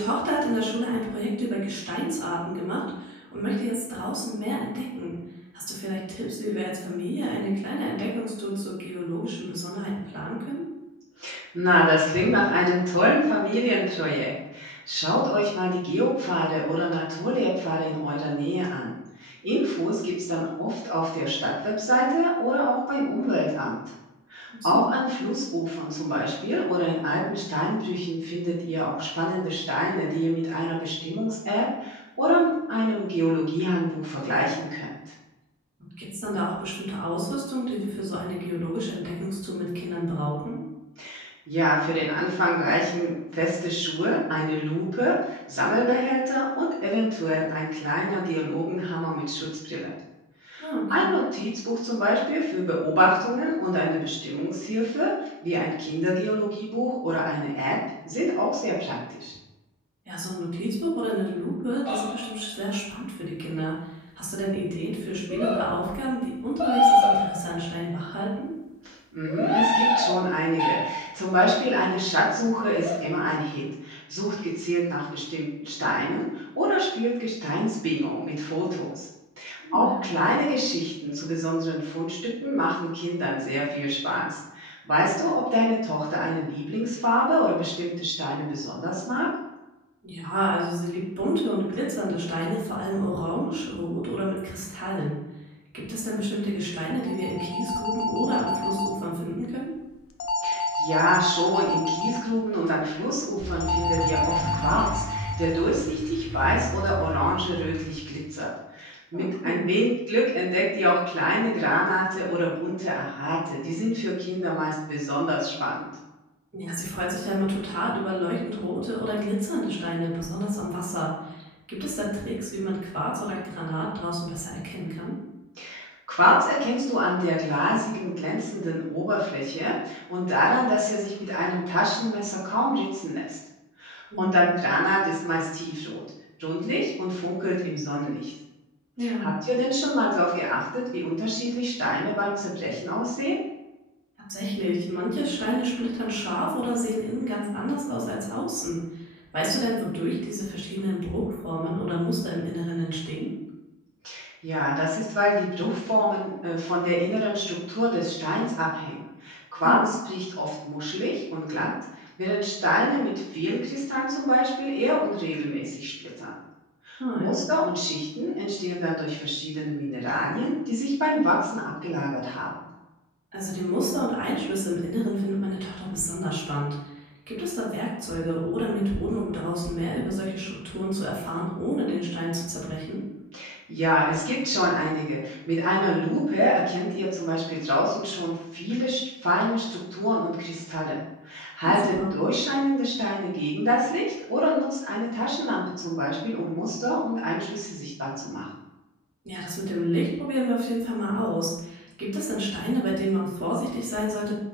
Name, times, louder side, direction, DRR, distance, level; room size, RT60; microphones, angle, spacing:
voice 1, 0.0-5.2 5.5-10.6 24.7-24.9 36.0-40.6 50.6-51.1 60.1-68.5 79.6-80.0 90.0-95.2 95.7-99.7 109.1-109.7 116.5-125.2 134.1-134.5 139.0-139.3 144.3-153.3 159.6-159.9 167.0-167.4 173.3-183.0 191.6-192.1 199.2-204.3, equal, 40° right, -7 dB, 1.1 m, -29 dB
voice 2, 11.2-23.8 24.3-35.1 41.0-49.9 50.4-57.8 58.0-59.3 69.1-79.1 79.4-89.3 100.4-115.9 125.6-133.4 133.8-136.0 136.4-138.3 139.0-143.4 154.0-166.3 166.8-172.7 183.3-191.0 191.2-198.5, equal, 65° right, -7 dB, 0.7 m, -26 dB
sound 1, 61.9-62.4 65.3-65.7 66.6-67.7 69.3-70.2 70.6-71.1 72.8-73.0, left 1 dB, 5° left, 0.7 m, -23 dB
Telephone ringing, 97.0-98.9 100.2-102.2 103.6-105.6, left 2 dB, 85° left, 0.3 m, -28 dB
sound 2, 103.4-108.0, equal, 20° right, 0.4 m, -33 dB
2.2 x 2.1 x 3.8 m, 0.96 s
head